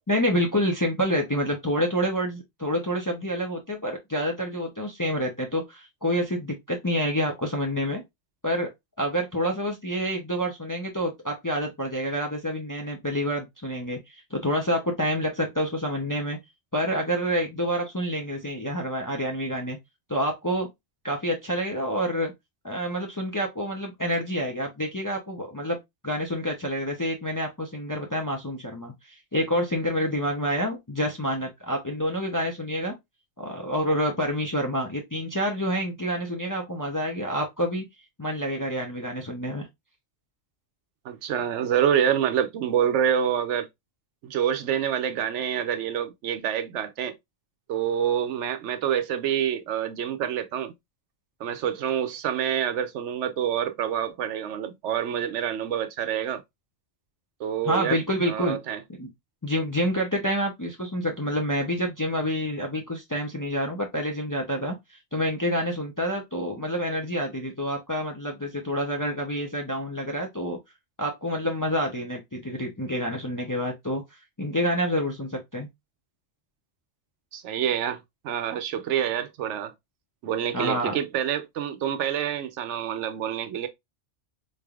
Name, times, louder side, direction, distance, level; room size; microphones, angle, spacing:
voice 1, 0.1-8.0 8.4-8.7 9.0-16.4 16.7-19.8 20.1-20.7 21.0-22.3 22.6-25.8 26.0-32.9 33.4-37.8 38.2-39.7 57.6-58.6 59.0-59.1 59.4-64.7 65.1-70.6 71.0-74.0 74.4-75.7 80.5-81.0, equal, 25° left, 0.4 m, -28 dB
voice 2, 41.0-43.7 44.2-47.1 47.7-50.7 51.4-56.4 57.4-58.0 58.3-58.8 77.3-79.7 80.2-83.7, right 9 dB, 80° right, 0.9 m, -27 dB
4.0 x 3.3 x 2.3 m
omnidirectional pair, 1.2 m